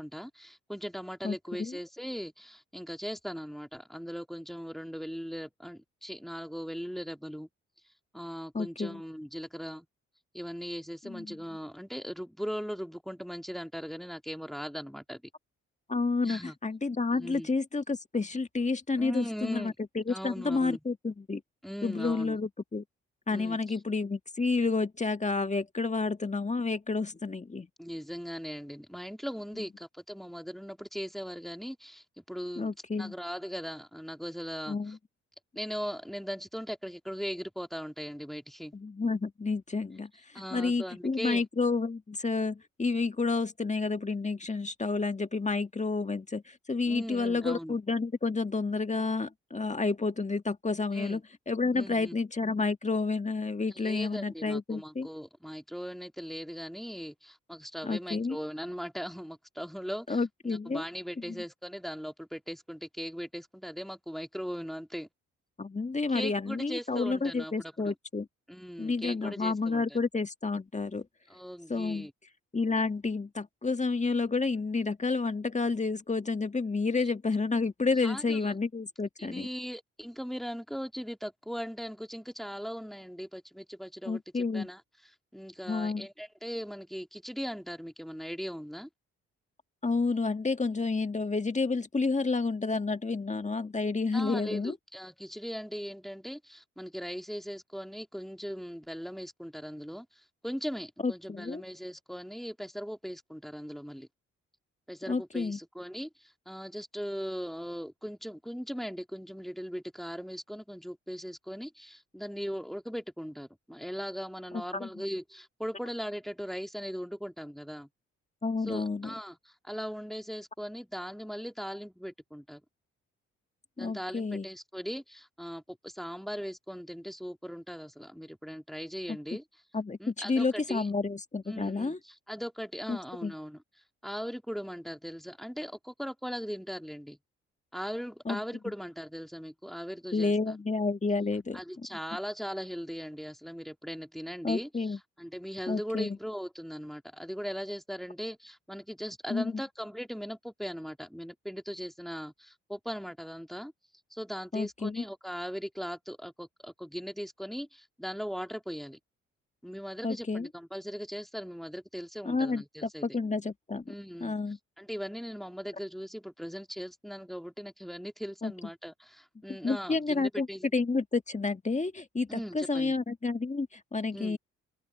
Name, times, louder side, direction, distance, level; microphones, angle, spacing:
voice 1, 0.0-7.5 8.1-9.9 10.3-15.2 16.2-16.6 17.1-17.5 19.0-19.8 20.1-20.8 21.6-22.4 23.3-23.8 27.8-32.7 33.0-34.8 35.6-38.7 40.3-41.4 46.9-47.8 50.9-51.2 51.7-52.2 53.7-65.1 66.1-67.9 68.5-70.0 71.3-72.1 78.0-78.5 79.2-84.8 85.3-88.9 94.1-100.1 100.4-104.1 104.9-117.9 118.7-122.6 123.8-129.4 130.0-130.9 131.5-133.6 134.0-137.2 137.7-140.6 141.5-153.7 154.1-159.0 159.6-163.0 163.9-164.3 164.8-170.7 172.3-172.9 174.1-174.4, equal, ahead, 2.3 m, -39 dB
voice 2, 1.2-1.8 8.5-9.0 11.0-11.4 15.9-21.4 21.8-22.8 23.3-27.7 32.6-33.1 34.7-35.0 38.7-51.2 51.5-55.1 57.8-58.4 60.1-60.8 61.3-61.4 65.6-68.3 68.8-71.1 71.7-72.1 72.5-79.5 84.1-84.7 85.7-86.1 89.8-94.8 101.0-101.6 105.1-105.6 114.7-114.9 118.4-119.1 123.8-124.5 129.1-129.2 129.7-132.0 132.9-133.3 138.3-138.4 140.1-141.9 144.4-145.0 145.7-146.2 149.3-149.6 154.5-155.0 160.0-160.5 162.2-163.8 164.2-164.6 168.4-168.5 169.6-170.5 170.7-174.4, left 3 dB, 25° left, 1.7 m, -30 dB
supercardioid pair, 55°, 29 cm